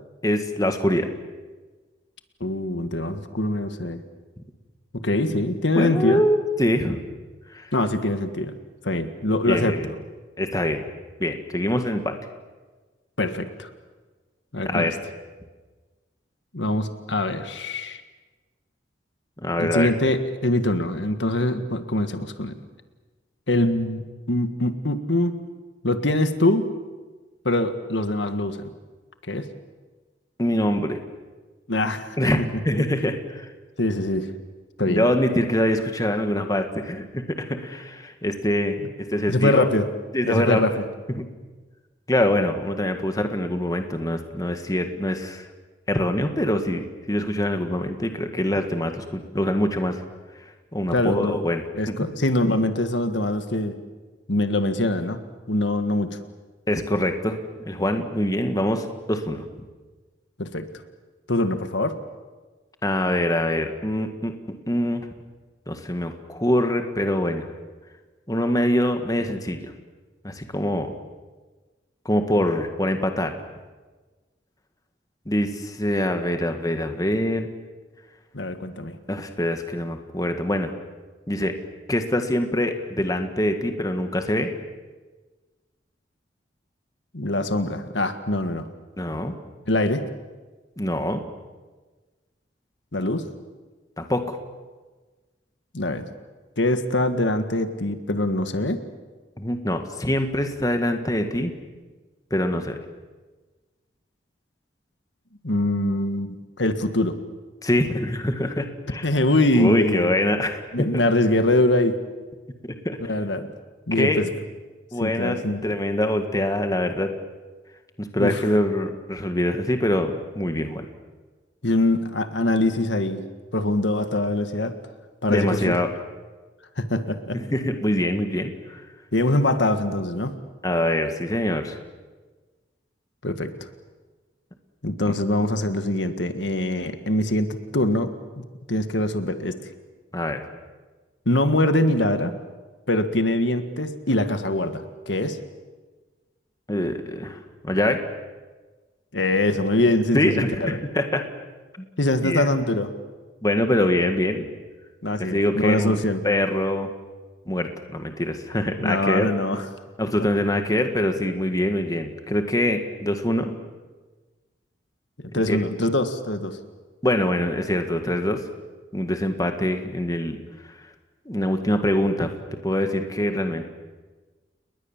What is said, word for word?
Es la oscuridad. Uh, entre más oscuro menos se ve. Ok, sí, tiene Bueno, sentido. sí. No, sí tiene sentido. Está bien, lo, lo Bien, acepto. bien. Está bien. Bien, seguimos en empate. Perfecto. A ver A con este. ver, Vamos a ver. a El ver, a ver. siguiente es mi turno. Entonces, bueno, comencemos con él. El mm, mm, mm, mm, lo tienes tú, pero los demás lo usan. ¿Qué es? Mi nombre. Ah. Sí, sí, sí. Está Debo bien. admitir que lo había escuchado en alguna parte. Este, este Ese fue acertijo. rápido. Sí, esto Ese fue fue rápido. rápido. Claro, bueno, uno también puede usar, pero en algún momento no es, no es, cier- no es erróneo, pero sí, sí lo he escuchado en algún momento y creo que las demás lo, escu- lo usan mucho más. O un Claro, apodo, no, bueno. es, co- sí, normalmente son los demás los que me lo mencionan, ¿no? Uno no mucho. Es correcto. El Juan, muy bien, vamos dos uno. Perfecto. Tu turno, por favor. A ver, a ver. mm, mm, mm, mm. No se me ocurre, pero bueno. Uno medio, medio sencillo. Así como, como por, por empatar. Dice, a ver, a ver, a ver. A ver, cuéntame. Ah, espera, es que no me acuerdo. Bueno, dice, que está siempre delante de ti, pero nunca se ve. La sombra. Ah, no, no, no. No, El aire, no, la luz. tampoco. A ver. ¿Qué está delante de ti, pero no se ve? Ujú, no, siempre está delante de ti, pero no se ve. Mm, el futuro. Sí. Uy, qué Uy, buena. me, me arriesgué re duro ahí, la verdad. Bien, pues, Qué sí, buena, claro. tremenda volteada, la verdad. No esperaba que Uf, lo resolvieras así, pero muy bien, Juan. hice un a- análisis ahí profundo a toda velocidad para decirlo. Demasiado. Muy bien, muy bien. Seguimos empatados entonces, ¿no? A ver, sí, señor. Perfecto. Entonces vamos a hacer lo siguiente. Eh, en mi siguiente turno tienes que resolver este. A ver. No muerde ni ladra, pero tiene dientes y la casa guarda. ¿Qué es? Eh, ¿allá ve? Eso, muy bien, sí, sí, Sí. sí, claro. Quizás no está tan Bien. duro. Bueno, pero bien, bien. No, sí, Casi digo que buena un solución. perro muerto. No, mentiras. Nada que No, no, ver. no. Absolutamente nada que ver, pero sí, muy bien, muy bien. Creo que dos uno. Tres uno, Eh, tres dos, tres dos. bueno, bueno, es cierto, tres dos. Un desempate en el, en la última pregunta. Te puedo decir que realmente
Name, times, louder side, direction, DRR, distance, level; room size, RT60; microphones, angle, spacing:
voice 1, 0.2-1.1 5.8-7.0 7.5-7.7 9.5-9.9 10.4-10.8 11.2-12.1 14.7-15.0 19.4-19.9 30.4-31.0 32.2-33.5 34.8-39.7 40.1-40.6 41.2-41.3 42.1-45.5 45.9-50.0 50.4-52.1 56.7-57.4 57.7-59.4 62.8-65.1 65.7-67.5 68.3-69.7 70.2-70.9 72.1-73.3 75.3-77.5 79.1-80.7 81.3-81.5 81.9-84.5 89.0-89.3 90.8-91.2 94.0-94.4 99.4-101.5 102.3-102.8 107.6-109.1 109.5-110.9 112.6-113.0 114.0-114.2 114.9-117.1 118.0-120.9 125.3-125.9 127.3-128.8 130.6-131.8 135.1-135.2 140.1-140.4 146.7-147.4 147.6-148.0 150.1-151.2 151.8-151.9 152.2-152.5 153.4-154.5 155.2-156.0 156.2-156.9 157.5-159.3 160.0-163.5 165.5-165.6 167.0-168.4 168.9-170.4 170.6-170.9 171.3-172.3 172.6-173.7, left 1 dB, 20° left, 6 dB, 1.8 m, -24 dB
voice 2, 2.4-4.0 4.9-6.2 7.7-8.6 8.8-9.8 13.2-13.7 14.5-14.9 16.5-18.0 19.6-22.5 23.5-24.0 24.3-25.4 25.8-26.7 27.5-28.7 29.3-29.5 31.7-32.5 33.8-34.3 34.8-35.0 39.3-39.9 40.2-40.8 50.9-51.4 51.7-53.8 54.3-55.2 55.5-56.2 60.4-60.7 61.3-62.0 78.3-79.0 87.1-88.7 89.7-90.0 92.9-93.3 95.7-96.1 96.6-98.8 105.4-106.3 106.6-107.2 109.0-110.1 110.7-112.0 113.0-113.5 113.9-114.3 115.0-115.6 118.2-118.4 121.6-123.2 123.5-124.7 125.2-125.7 126.8-127.4 129.1-130.3 133.2-133.5 134.8-137.5 137.7-139.6 141.3-142.3 142.9-145.4 149.1-150.8 152.0-152.9 155.0-156.3 158.8-159.6 165.2-166.6, left 1 dB, 80° left, 9 dB, 1.8 m, -23 dB
30.0 x 21.0 x 7.4 m, 1.3 s
head